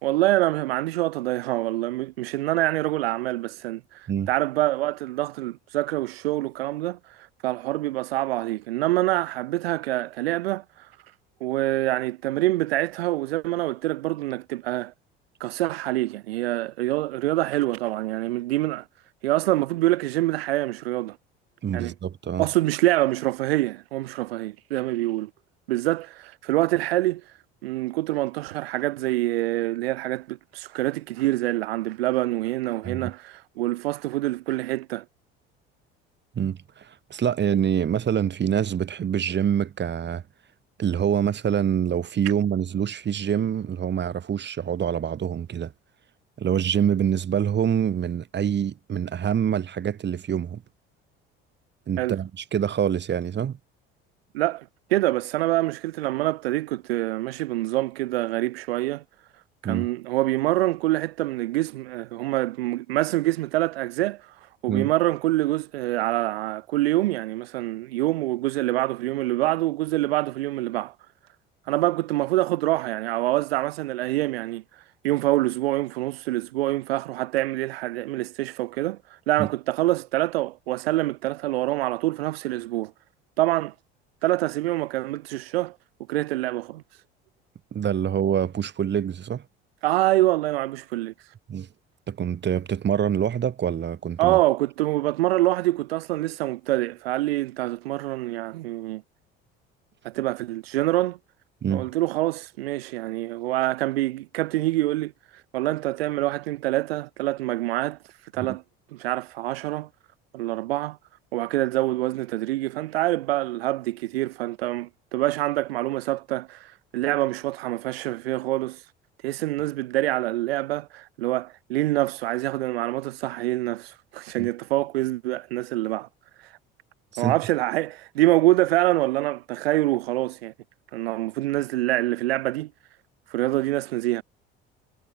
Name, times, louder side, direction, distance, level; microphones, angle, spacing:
voice 1, 0.0-10.9 11.4-14.9 15.4-18.9 19.2-21.2 21.7-21.9 22.4-25.3 25.7-27.3 27.6-35.0 52.0-52.2 54.3-59.0 59.6-64.4 64.6-70.9 71.7-82.9 83.4-83.7 84.2-85.8 86.1-86.8 89.8-91.1 94.2-99.0 100.0-101.2 101.7-108.0 108.3-108.6 108.9-109.9 110.3-111.0 111.3-118.8 119.2-126.1 126.4-126.6 127.2-130.5 130.9-132.7 133.3-134.2, right 17 dB, 80° right, 0.7 m, -25 dB
voice 2, 21.6-22.4 32.8-33.1 36.3-40.2 40.8-45.7 46.4-50.6 51.9-53.6 59.6-59.9 64.7-64.9 79.4-79.5 87.7-89.4 91.5-91.7 92.1-94.4 101.6-101.9 108.4-108.6 124.4-124.5 127.1-127.3, right 8 dB, 35° right, 1.7 m, -25 dB
hypercardioid pair, 65°, 30 cm